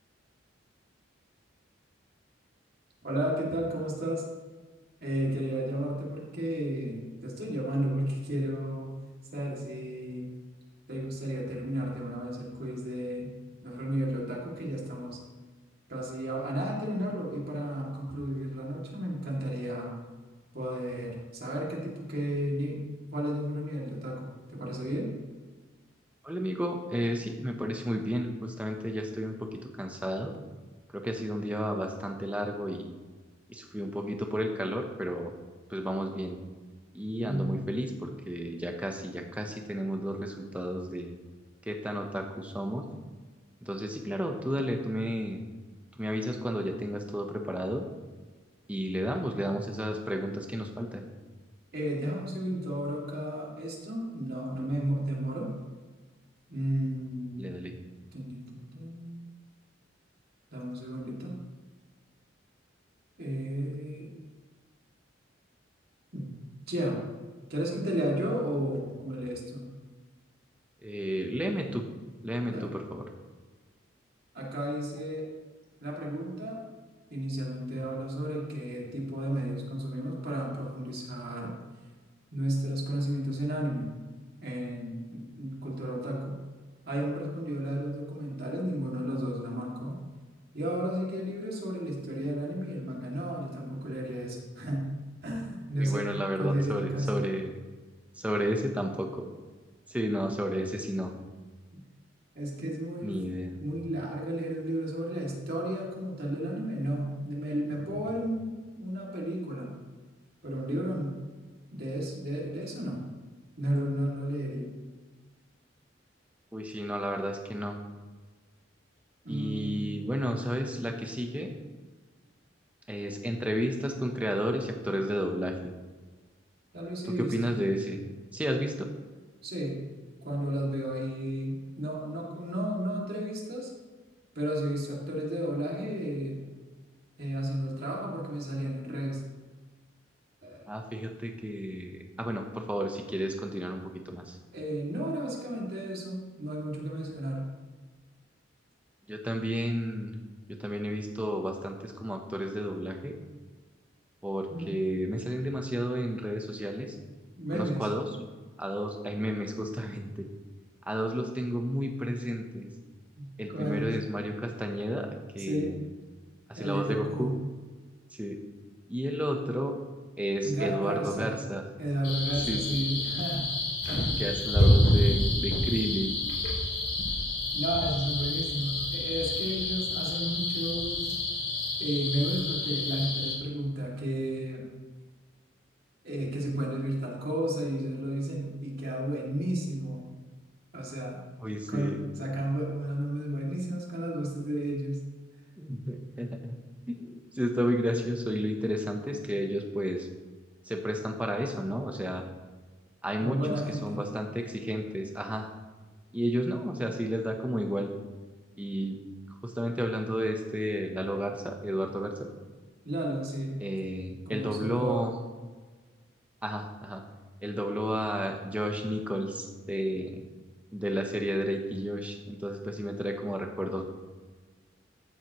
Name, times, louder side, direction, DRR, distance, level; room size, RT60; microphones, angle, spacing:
voice 1, 3.0-4.2 5.0-8.9 9.3-10.3 10.9-13.3 13.6-15.2 15.9-19.9 20.5-22.8 23.1-25.1 37.0-37.5 51.7-55.5 56.5-57.6 58.1-59.2 60.5-61.3 63.2-64.1 66.1-67.0 67.5-69.7 72.5-72.7 74.3-75.3 75.8-76.6 77.1-81.5 82.3-83.9 84.4-86.4 86.9-90.0 90.5-94.9 95.2-96.1 96.4-97.2 101.7-101.8 102.3-103.1 103.6-109.8 110.4-111.2 111.7-113.0 113.6-114.7 119.2-119.9 126.7-127.3 129.4-129.8 130.2-133.7 134.3-136.4 137.2-139.2 140.4-140.6 144.5-147.4 154.5-154.8 157.4-157.9 163.2-163.9 165.4-165.7 166.6-167.4 170.4-171.4 171.8-173.5 173.9-174.4 177.5-181.1 181.8-184.7 186.0-190.0 190.7-191.2 191.7-195.0 203.2-204.0 212.8-213.6 214.3-215.0, right 1 dB, 55° right, -3 dB, 2.6 m, -33 dB
voice 2, 26.2-30.4 30.9-32.9 33.5-35.3 35.7-36.4 36.9-41.1 41.7-42.8 43.6-45.4 46.0-47.9 48.7-51.1 57.4-57.7 70.8-71.9 72.2-73.1 95.8-97.5 98.2-99.3 99.9-101.1 103.0-103.6 107.8-108.1 116.5-117.8 119.3-121.5 122.9-125.7 127.0-128.9 140.7-144.4 149.1-150.2 150.5-153.2 154.2-157.0 157.5-158.3 158.6-160.3 160.9-162.7 163.4-165.1 165.3-165.8 166.5-167.3 168.1-168.4 168.9-169.8 170.2-171.6 172.5-172.6 174.2-176.2 191.4-192.0 195.6-196.6 196.9-200.1 200.6-202.2 203.0-205.5 206.1-207.9 208.6-209.0 209.4-212.3 213.6-215.1 216.4-217.0 217.4-220.2 220.7-223.8, equal, 10° right, 3 dB, 1.0 m, -32 dB
sound 1, 172.0-183.4, left 1 dB, 65° left, 2.9 m, -28 dB
14.5 x 7.5 x 3.1 m, 1.4 s
head